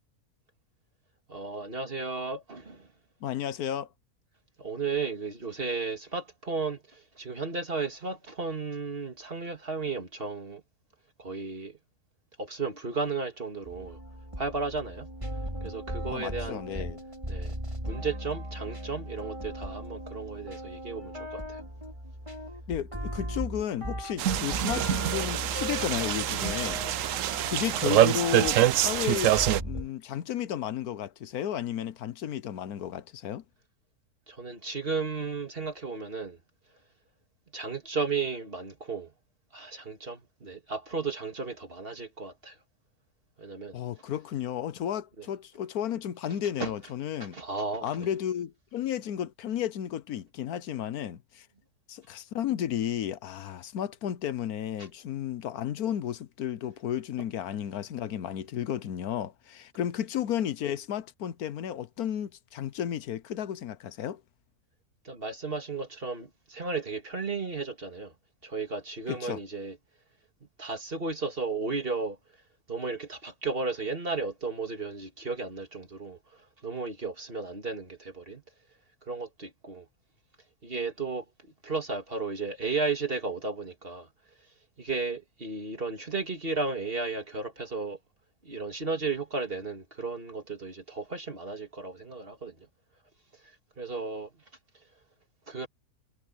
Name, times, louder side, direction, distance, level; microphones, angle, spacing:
voice 1, 1.3-2.9 4.6-10.6 11.2-11.8 12.4-14.0 14.4-15.1 15.6-16.9 17.3-17.5 17.8-21.6 27.4-27.5 34.3-36.4 37.5-39.1 39.5-42.6 43.4-43.8 45.2-45.3 46.6-46.7 47.2-48.1 54.8-54.9 58.0-58.1 65.0-68.1 68.4-69.8 70.6-72.2 72.7-78.4 79.1-79.9 80.6-81.2 81.6-84.1 84.8-88.0 88.4-92.6 93.8-94.3 95.5-95.7, right 4 dB, 40° right, 2.6 m, -34 dB
voice 2, 3.2-3.9 16.1-17.0 22.7-27.2 27.5-33.4 43.7-47.4 47.8-51.5 51.9-64.2 69.1-69.4, left 10 dB, 85° left, 1.3 m, -33 dB
sound 1, 13.6-29.9, equal, 20° right, 5.8 m, -38 dB
sound 2, 24.2-29.6, right 12 dB, 65° right, 0.9 m, -25 dB
omnidirectional pair, 1.5 m